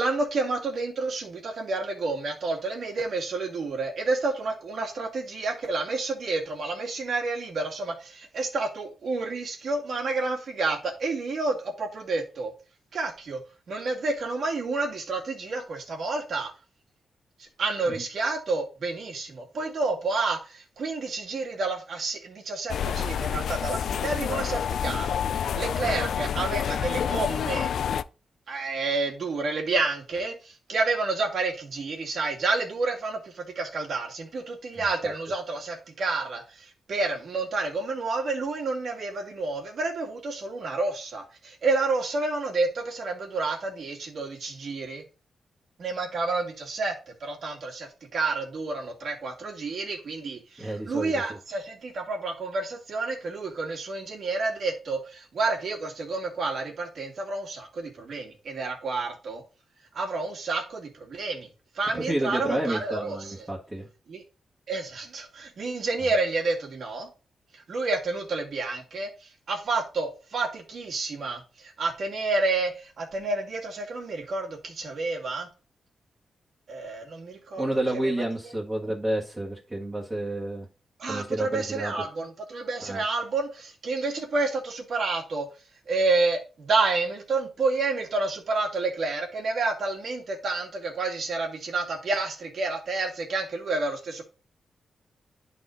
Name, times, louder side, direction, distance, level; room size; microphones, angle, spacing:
voice 1, 0.0-12.5 12.9-13.4 13.7-16.5 17.6-27.7 28.5-45.0 45.8-59.4 59.9-61.5 61.7-63.5 64.1-64.2 64.7-67.1 67.5-75.5 76.7-77.6 77.9-78.1 81.0-85.5 85.9-94.2, right 3 dB, 65° right, 2.3 m, -29 dB
In the tube platform, 22.7-28.0, left 8 dB, 80° left, 0.4 m, -28 dB
voice 2, 34.7-35.1 50.6-51.2 61.9-63.9 77.6-80.7 81.0-81.9 82.8-83.0, right 1 dB, 15° right, 1.7 m, -30 dB
11.0 x 4.3 x 3.9 m
wide cardioid pair, 120°, 0 cm